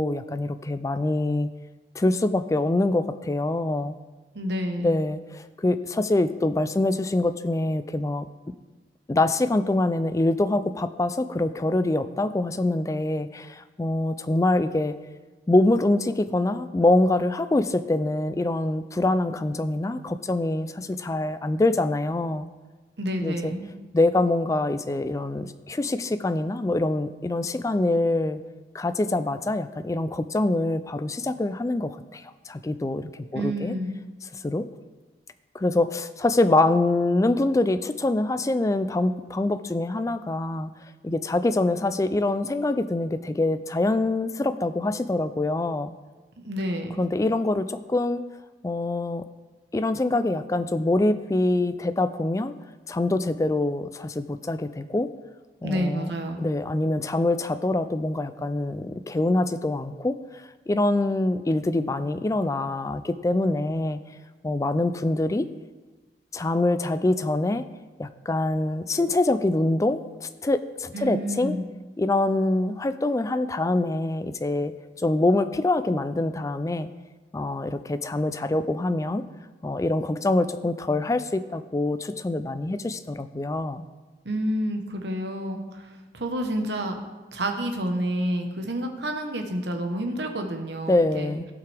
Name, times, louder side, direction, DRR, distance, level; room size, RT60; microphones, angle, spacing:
voice 1, 0.0-1.5 2.0-4.0 4.8-8.3 9.1-15.0 15.5-22.5 23.2-23.5 23.9-28.4 28.7-33.7 34.4-34.7 35.5-40.7 41.0-45.9 47.0-48.2 48.6-49.2 49.7-52.5 52.9-55.1 55.6-56.1 56.4-64.0 64.4-65.5 66.3-67.6 68.0-71.5 72.0-76.9 77.3-79.2 79.6-83.8 90.9-91.5, left 2 dB, 20° left, 11 dB, 0.3 m, -25 dB
voice 2, 4.3-4.9 23.0-23.7 33.3-34.0 46.4-47.0 55.6-56.4 70.9-71.6 84.2-87.0 87.3-91.3, equal, 70° right, 4 dB, 1.1 m, -29 dB
16.0 x 5.7 x 3.4 m, 1.2 s
head